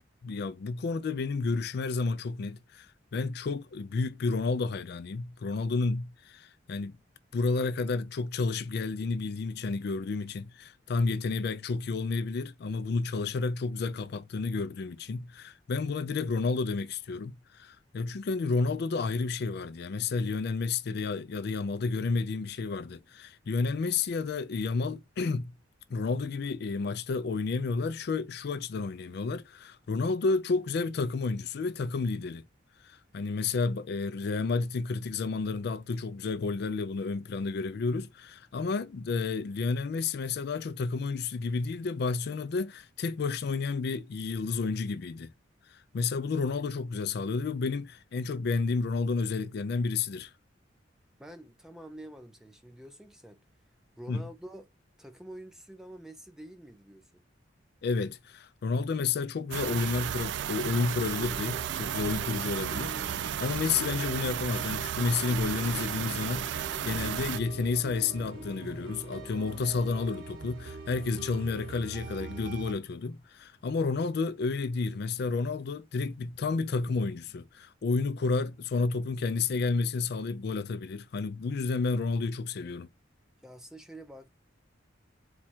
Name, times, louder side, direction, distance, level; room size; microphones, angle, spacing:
voice 1, 0.2-7.0 7.3-25.5 25.9-32.4 32.8-45.3 45.7-50.3 54.1-54.2 57.8-82.9, left 4 dB, 55° left, 0.4 m, -31 dB
voice 2, 51.2-53.4 54.0-54.7 55.0-57.2 83.4-84.3, right 1 dB, 5° right, 0.6 m, -47 dB
sound 1, 59.5-67.4, right 10 dB, 65° right, 0.3 m, -34 dB
sound 2, 61.2-72.7, right 3 dB, 80° right, 0.9 m, -44 dB
Car passing by, 62.1-74.6 74.9-77.4, equal, 30° left, 0.8 m, -53 dB
4.3 x 2.4 x 4.3 m
head